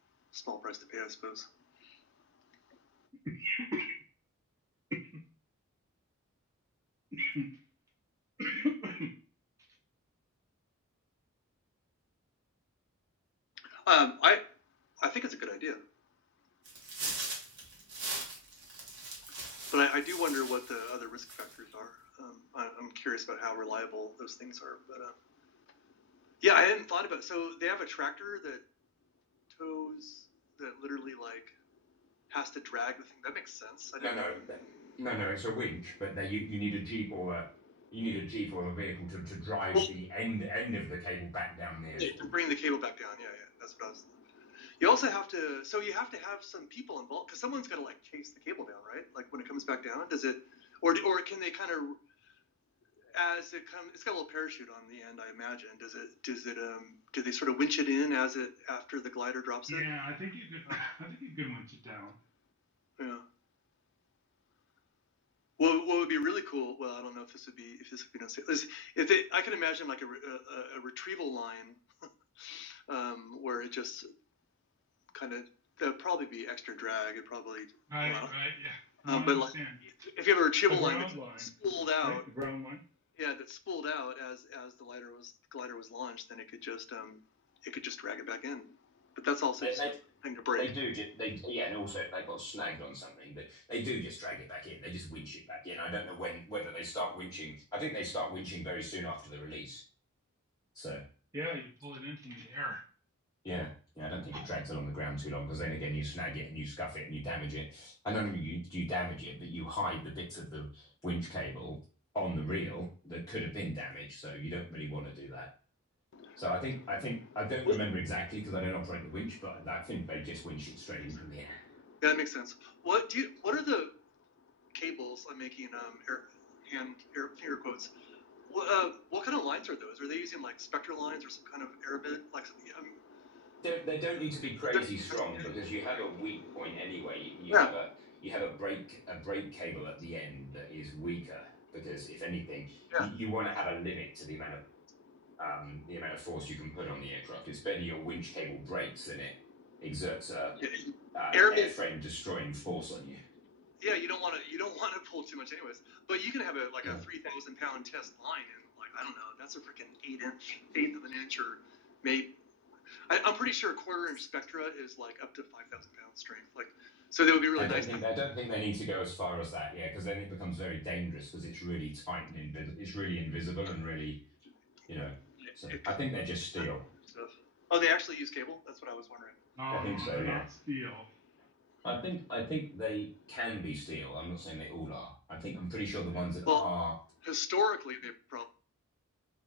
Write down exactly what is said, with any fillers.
Small price to pay, I suppose. um, I I think it's a good idea, but I, I do wonder what the other risk factors are. Um, I, I'm curious about how reliable those things are. But uh, yeah, I hadn't thought about it. So they have a tractor that tows, that literally like has to drag the thing. That makes sense. I no, no, no, no. It's a winch, but you you need a jeep or a you need a jeep or a vehicle to, to drive well, the end end of the cable back down there. To bring the cable back down. Yeah, yeah. That's what I was. You also have to. So you have to have some people involved because someone's got to like chase the cable down, right? Like when it comes back down, does it, or or can they kind of, as it comes, it's got a little parachute on the end, I imagine. Does it? Does it? Um. Do they sort of winch it in as it after the glider drops it? Yeah, I think you could. I think you could winch it down. Yeah. Well, what would be really cool? Well, I don't know if this would be if this would be necessary. Is if they, I can imagine like a, a, a retrieval line, um, where it just kind of there'd probably be extra drag. It probably. Right. Well, right. Yeah. Um, but like, if you have a retrieval line that's line. spooled out. Right, the ground line. Yeah, that's spooled out as as the glider was glider was launched, then it could just um it could just drag it back in. But that's also they, they, thing to break. They do just they yeah, and also if they got snagged on something, but they do just drag it back in. They just winch it back in. I don't know when whether they start winching. I think they start winching very soon after the release. So yeah, you pull it in from the air. Yeah, yeah. I don't think it drags along the ground too long because then again you snag it and you scuff it and you damage it. And not only you you damage it, but you hide the bits of the winch cable on the reel that could have been damaged, so you don't really want to do that. So I think I think I don't remember exactly because I don't operate the winch, but I think they just winch it straight in from the air. Yeah, that makes sense. What do you? What are the cables? I'm making um air, hand air, finger quotes. What uh, what kind of lines are those? Are they using like Spectra lines or some kind of Arabit? Like um, they they don't need to be crazy strong because you have a weak point anyway. You yeah. have a you have a brake a brake cable at the end that is weaker. Because if anything, yeah. you, you want to have a limit to the amount of um, the amount of force you can put on the aircraft. It's better your winch cable breaks than it exerts a uh, airframe destroying force on you. Yeah, you don't want to you don't want to pull too much, anyways. But you can have a like yeah. a three thousand pound test line, and like I don't know, that's a freaking eight inch, eighth of an inch, or maybe I, I'm pretty sure a quarter inch Spectra is like up to five thousand pound strength, like. So they would be really I nice. Think, I don't think they need to go as far as that, yeah, because then it becomes very dangerous because it's really tight and invisible. It's really invisible and really, you know. So I think they're just steel. Oh, they actually use cable? That's what I was wondering. Oh, I think so. Yeah. Not steel. I think I think they can be steel. I'm not saying they all are. I think I'm pretty sure the ones that well, are. Historically, they probably.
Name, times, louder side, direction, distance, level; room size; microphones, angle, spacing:
voice 1, 0.3-1.5 1.8-2.0 13.6-14.4 15.0-15.8 19.7-25.1 26.4-28.6 29.6-30.2 30.6-31.4 32.3-34.1 39.7-39.9 41.9-50.3 50.8-51.9 53.1-59.8 60.7-60.8 63.0-63.2 65.6-71.7 72.4-74.1 75.1-75.4 75.8-77.7 78.0-78.3 79.1-79.5 80.2-81.0 81.4-82.2 83.2-87.2 87.6-88.7 89.2-89.8 90.2-90.6 116.1-116.4 117.6-117.8 121.4-123.9 124.7-133.6 134.7-134.9 135.4-137.7 140.7-141.0 142.9-143.1 145.0-145.4 149.7-149.8 150.6-151.7 153.4-161.8 162.0-162.2 162.9-167.8 175.4-175.8 177.2-177.4 177.7-179.3 186.5-186.6 187.3-188.4, left 6 dB, 55° left, 0.3 m, -34 dB
voice 2, 3.3-4.0 5.1-5.2 7.1-7.6 8.4-9.1 59.7-62.2 77.9-79.7 80.0-80.1 80.7-81.5 82.0-82.8 101.3-102.8 104.3-104.5 179.6-181.1 186.0-186.2, left 1 dB, 15° right, 0.5 m, -38 dB
sound 1, 16.6-21.0 21.3-21.7, right 2 dB, 55° right, 1.1 m, -40 dB
voice 3, 34.0-34.6 35.0-37.5 37.9-42.2 89.6-89.9 90.6-99.8 100.7-101.0 103.4-111.8 112.1-115.5 116.4-121.7 133.6-137.8 138.2-144.6 145.4-149.3 149.8-150.5 151.1-153.2 156.8-157.0 167.6-174.2 174.9-175.2 175.5-176.8 179.7-180.4 181.8-186.9, equal, 15° left, 0.9 m, -38 dB
2.7 x 2.5 x 3.5 m
head